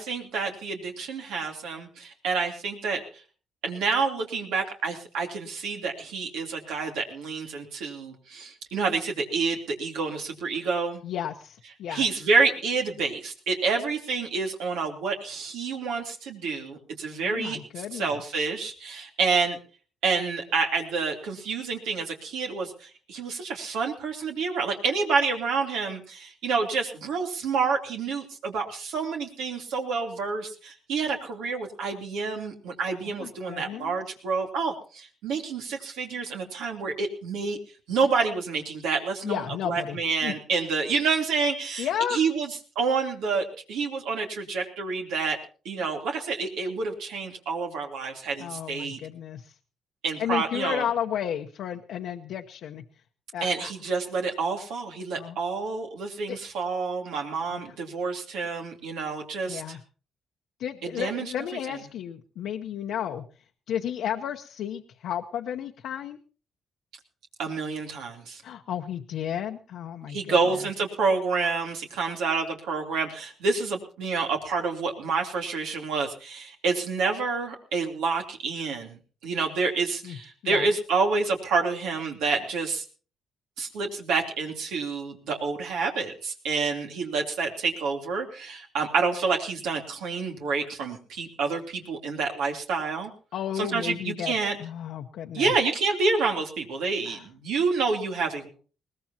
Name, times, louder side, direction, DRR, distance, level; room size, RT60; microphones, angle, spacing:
voice 1, 0.0-3.0 3.6-11.0 11.9-19.6 20.0-37.6 37.9-42.5 42.7-45.4 45.6-49.0 50.0-50.9 53.4-59.8 60.8-61.3 61.7-61.8 67.4-68.4 70.1-82.8 83.6-93.1 93.5-94.6 95.3-98.5, right 4 dB, 90° right, 2 dB, 3.2 m, -28 dB
voice 2, 11.0-12.1 17.2-18.2 33.2-34.0 39.2-40.3 41.8-42.2 48.4-49.5 50.2-52.8 53.3-53.7 55.2-55.4 56.3-56.4 57.5-57.7 59.5-59.8 60.6-63.2 63.7-66.2 68.4-70.4 80.0-80.2 80.4-80.7 93.3-95.5 97.1-97.2, left 9 dB, 80° left, 3 dB, 0.9 m, -33 dB
21.5 x 18.5 x 2.9 m, 0.39 s
cardioid pair, 90°, 0 cm